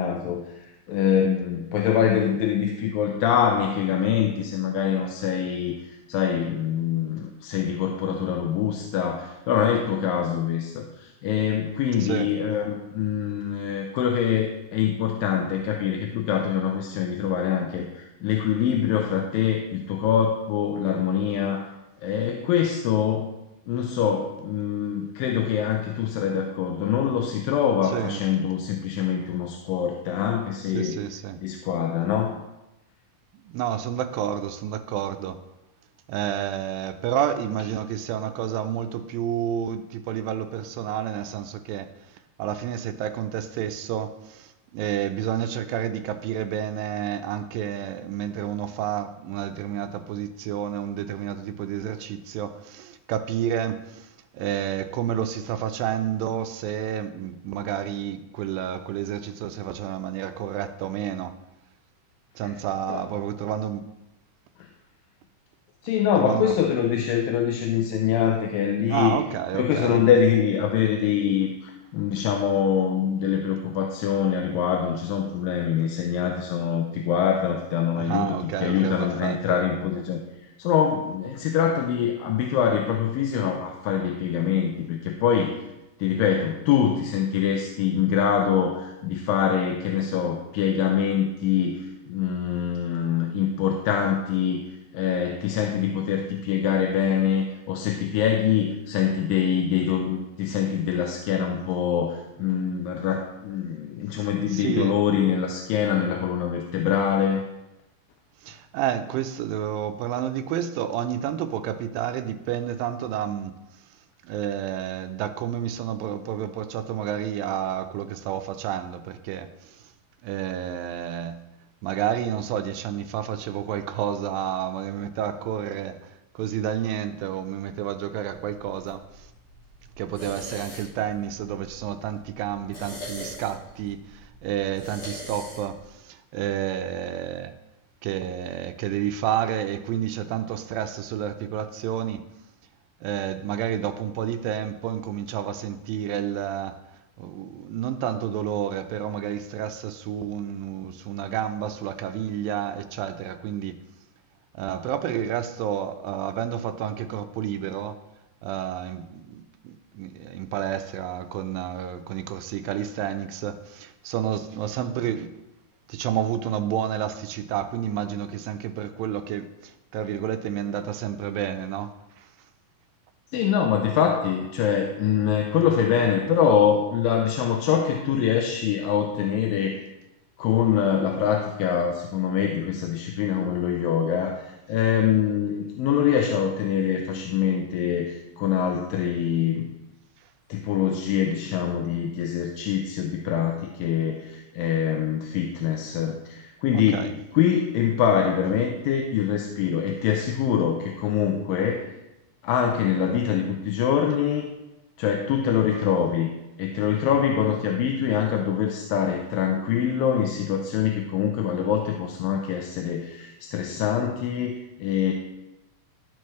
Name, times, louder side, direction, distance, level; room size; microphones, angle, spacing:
voice 1, 0.0-21.7 22.0-23.3 23.7-31.0 31.4-32.4 62.9-63.0 65.8-69.2 69.5-80.2 80.6-85.7 86.0-94.6 94.9-107.4 173.3-179.8 180.4-189.7 190.5-201.9 202.4-204.5 205.0-206.3 206.6-215.1, left 9 dB, 85° left, 2.3 m, -24 dB
voice 2, 12.0-12.3 27.9-28.2 30.7-31.5 33.4-35.4 36.1-41.9 42.4-61.3 62.4-63.9 66.2-66.6 68.9-70.0 78.0-79.6 104.5-105.0 108.4-113.6 114.2-119.9 120.2-121.5 121.8-129.3 130.0-137.5 138.0-142.3 143.0-146.8 147.2-153.8 154.5-158.0 158.4-165.4 165.9-172.3 196.9-197.2, right 10 dB, 90° right, 2.3 m, -30 dB
sound 1, 128.3-135.9, left 1 dB, 50° left, 3.4 m, -42 dB
13.5 x 4.5 x 3.1 m
omnidirectional pair, 4.0 m